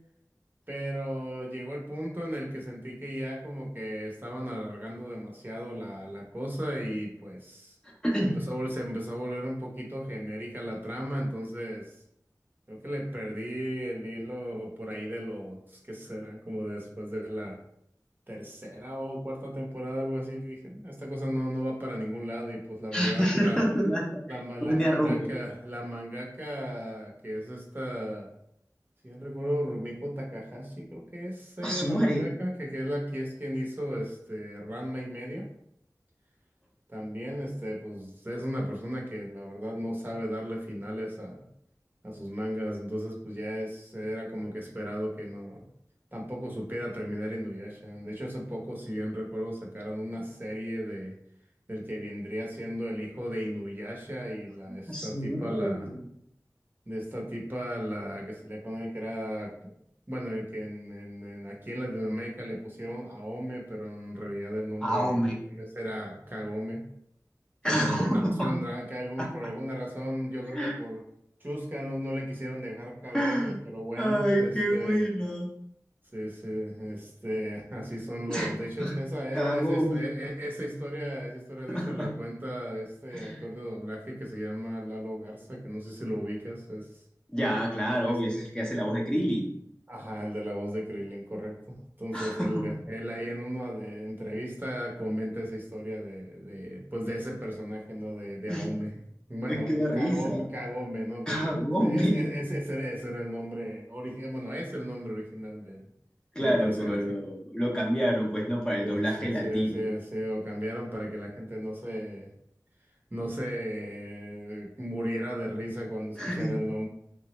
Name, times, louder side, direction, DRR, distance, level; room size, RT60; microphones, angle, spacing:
voice 1, 0.7-7.8 8.2-12.0 12.7-17.6 18.3-23.7 24.3-28.3 29.0-35.4 36.9-41.5 42.0-45.6 46.1-51.1 51.7-55.9 56.9-59.7 60.1-65.2 65.5-66.8 67.8-71.0 71.4-75.0 76.1-87.0 88.0-88.1 89.9-105.9 106.4-107.2 108.8-112.3 113.1-116.9, equal, 30° right, -1 dB, 0.7 m, -35 dB
voice 2, 7.8-8.4 22.9-24.2 24.6-25.3 31.6-32.2 54.9-56.0 64.8-65.4 67.6-68.5 69.2-69.3 70.5-70.8 73.1-73.5 74.0-75.5 78.3-78.5 78.8-78.9 79.3-80.0 81.7-82.1 83.1-83.4 87.3-89.5 92.1-92.6 98.5-98.7 99.5-100.4 101.3-102.3 106.3-109.9 116.2-116.5, equal, 10° left, -3 dB, 0.7 m, -27 dB
3.4 x 2.0 x 2.9 m, 0.72 s
wide cardioid pair, 45°, 7 cm